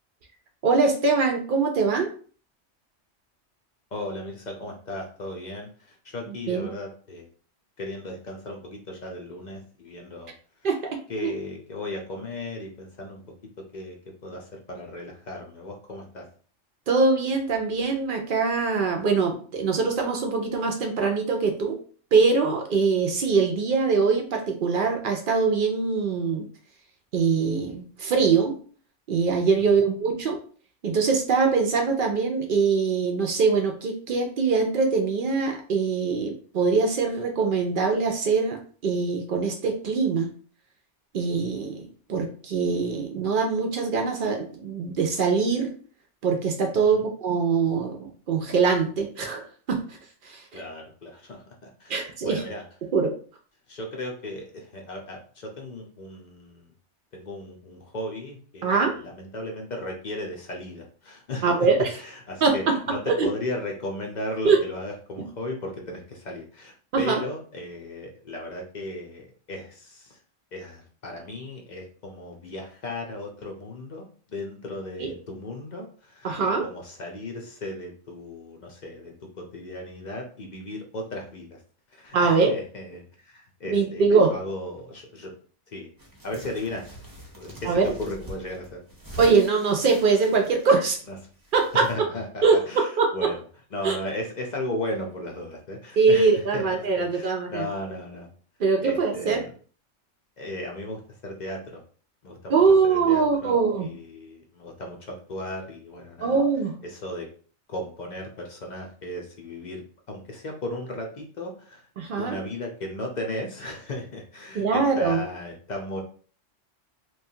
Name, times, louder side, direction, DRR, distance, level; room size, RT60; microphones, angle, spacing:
voice 1, 0.6-2.1 6.5-6.7 10.6-10.8 11.2-11.3 16.9-21.8 22.1-26.5 27.1-28.6 29.1-30.4 30.8-40.3 41.1-45.7 46.2-50.0 50.2-50.6 51.9-52.4 52.9-53.1 58.6-59.0 61.4-61.9 62.4-62.8 63.1-63.3 64.4-64.6 66.9-67.2 75.0-75.1 76.2-76.6 82.1-82.6 83.7-84.3 87.7-87.9 89.2-91.0 91.5-91.8 92.4-93.3 93.8-94.0 96.0-97.7 98.6-99.4 102.5-103.9 106.2-106.7 112.0-112.4 114.5-115.2, right 4 dB, 60° right, 3 dB, 0.6 m, -23 dB
voice 2, 3.9-7.3 7.8-10.3 11.1-13.2 13.6-14.0 14.2-16.3 29.7-29.8 46.9-47.1 50.5-52.6 53.7-56.7 57.1-70.2 70.5-81.6 81.9-85.3 85.7-85.9 86.2-86.9 87.3-88.8 91.1-91.2 91.9-93.4 93.7-96.7 97.0-98.3 98.8-99.5 100.4-101.8 102.2-106.4 106.8-107.3 107.7-111.9 112.2-116.0, left 1 dB, 50° left, 1 dB, 0.6 m, -36 dB
sound 1, 86.0-91.9, equal, 20° right, 0.8 m, -44 dB
3.0 x 2.2 x 2.7 m, 0.42 s
omnidirectional pair, 1.2 m